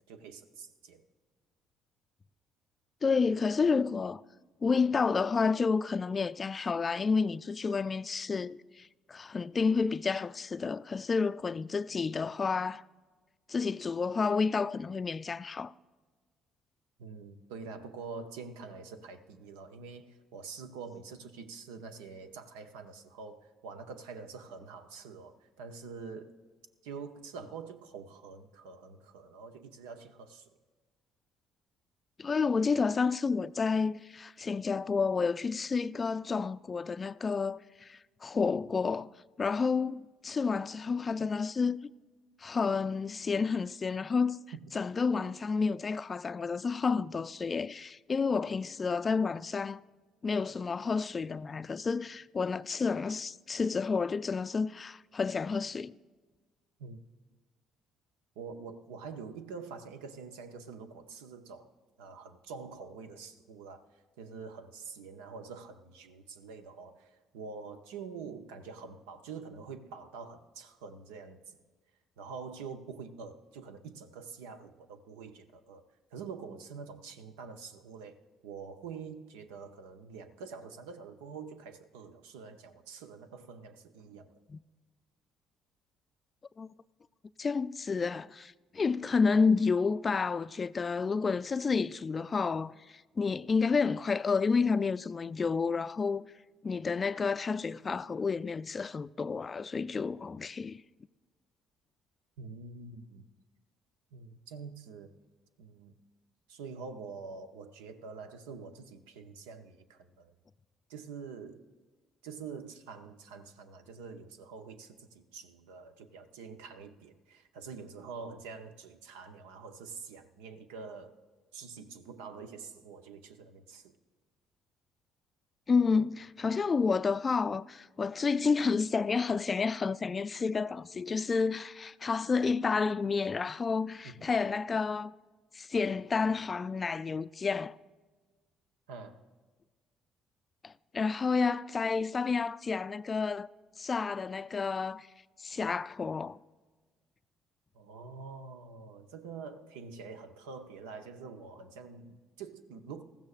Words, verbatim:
就可以省时间。对，可是如果味道的话，就可能没有这样好啦，因为你出去外面吃，肯定会比较好吃的。可是如果你自己的话，自己煮的话，味道可能会没有这样好。嗯，对啦，不过健康还是排第一咯，因为我试过每次出去吃那些杂菜饭的时候，哇，那个菜真的是很好吃哦，但是就吃了过后就口很渴很渴，然后就一直要去喝水。对，我记得上次我在新加坡，我有去吃一个中国的那个火锅，然后吃完之后，它真的是很咸很咸，然后整个晚上没有再夸张，我真是喝很多水耶，因为我平时哦在晚上没有什么喝水的嘛，可是我那吃了那次之后，我就真的是很想喝水。嗯，我我我还有一个发现一个现象，就是如果吃这种呃很重口味的食物啦，就是很咸啊，或者是很油之类的哦，我就感觉很饱，就是可能会饱到很撑这样子，然后就不会饿，就可能一整个下午我都不会觉得饿。可是如果我吃那种清淡的食物嘞，我会觉得可能两个小时、三个小时过后就开始饿了，虽然讲我吃的那个分量是一样的。这样子啊，因为可能油吧，我觉得如果你是自己煮的话哦，你应该会很快饿，因为它没有什么油，然后你的那个碳水化合物也没有吃很多啊，所以就 OK。嗯，嗯，这样子，嗯，所以说我我觉得啦，就是我自己偏向于可能就是就是餐餐餐啦，就是有时候会吃自己煮的，就比较健康一点。可是有时候这样嘴馋了啊，或者是想念一个自己煮不到的一些食物，我就会去在那边吃。嗯，好像我的话哦，我最近很想念、很想念、很想念吃一个东西，就是它是意大利面，然后它有那个咸蛋黄奶油酱，嗯，然后要在上面要加那个炸的那个虾婆。哦，这个听起来很特别啦，就是我好像就如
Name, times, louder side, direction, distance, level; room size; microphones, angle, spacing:
voice 1, 0.1-1.0 17.0-26.4 26.8-30.5 44.5-44.7 56.8-57.0 58.4-61.7 62.0-63.8 64.2-71.4 72.2-75.9 76.1-78.2 78.4-84.4 102.4-103.3 104.1-105.2 105.6-105.9 106.5-110.3 110.9-111.6 112.2-121.1 121.5-124.0 134.0-134.3 138.9-139.2 147.7-153.0, right 5 dB, 85° right, 0.7 m, -46 dB
voice 2, 3.0-4.2 4.6-12.8 13.5-15.7 32.2-39.1 39.4-41.9 42.4-44.4 44.7-49.8 50.2-55.9 84.5-84.6 86.6-86.7 87.4-96.3 96.6-100.8 125.7-135.1 135.5-137.8 140.6-143.5 143.8-145.1 145.4-146.4, left 5 dB, 35° left, 0.3 m, -30 dB
20.0 x 14.5 x 2.4 m
hypercardioid pair, 60°, 0 cm